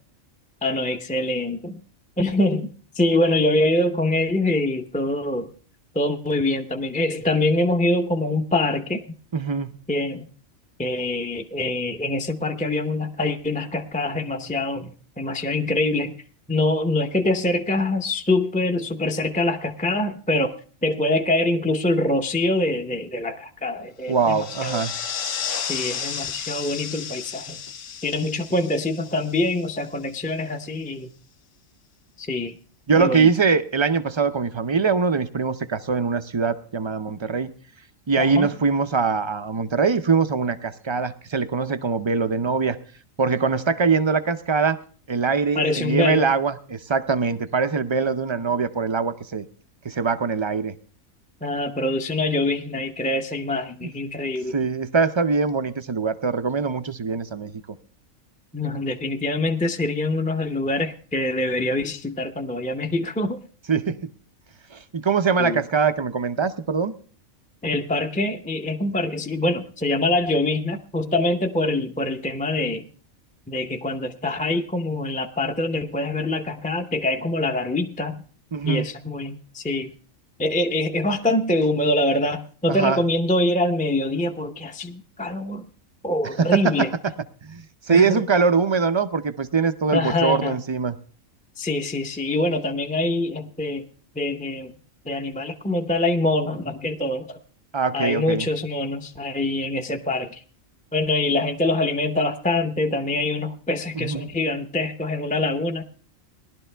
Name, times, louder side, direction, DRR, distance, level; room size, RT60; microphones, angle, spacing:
voice 1, 0.6-1.8 2.2-2.7 2.9-5.5 5.9-9.0 9.9-10.2 10.8-16.1 16.5-20.5 20.8-24.8 25.6-27.6 28.0-31.1 32.2-32.5 33.0-33.3 38.2-38.5 45.5-46.3 51.4-54.6 58.5-63.4 65.4-65.6 67.6-72.9 73.5-78.2 78.7-79.9 80.4-85.6 86.0-86.9 87.9-88.2 89.9-90.5 91.6-93.9 94.2-94.7 95.1-97.4 97.9-100.4 100.9-105.8, left 2 dB, 10° left, 4 dB, 0.5 m, -24 dB
voice 2, 9.3-9.7 24.1-24.9 32.9-37.5 38.1-42.8 43.2-44.8 45.1-49.5 49.8-50.7 53.8-53.9 54.5-57.5 63.7-64.1 64.7-66.9 78.5-78.9 82.7-83.0 86.4-86.9 87.4-91.0 97.7-98.5 104.0-104.3, right 5 dB, 45° right, 11 dB, 0.3 m, -22 dB
sound 1, 24.1-30.0, left 7 dB, 65° left, 1.2 m, -33 dB
18.5 x 11.5 x 3.3 m, 0.41 s
omnidirectional pair, 1.4 m